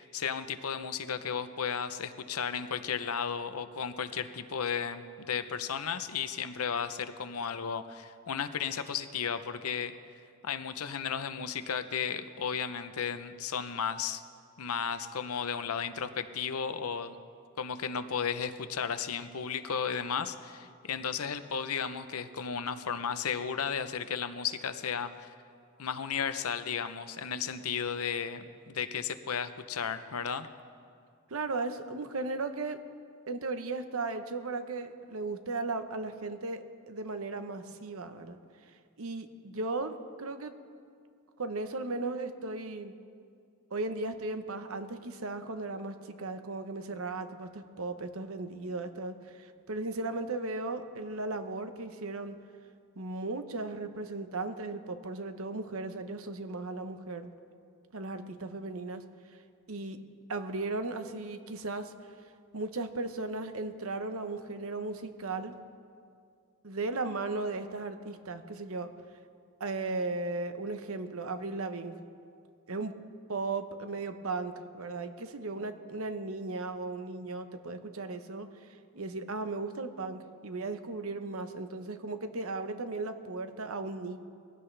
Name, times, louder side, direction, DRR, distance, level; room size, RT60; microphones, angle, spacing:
voice 1, 0.0-9.9 10.4-14.2 14.6-17.2 17.6-25.3 25.8-30.5, left 7 dB, 90° left, 10 dB, 0.7 m, -34 dB
voice 2, 31.3-32.8 33.3-38.4 39.0-40.6 41.4-42.9 43.7-52.4 52.9-57.3 57.9-59.0 59.7-60.0 60.3-61.9 62.5-65.6 66.6-69.0 69.6-72.0 72.7-72.9 73.3-84.2, right 3 dB, 75° right, 8 dB, 0.9 m, -36 dB
21.5 x 16.5 x 3.3 m, 2.3 s
head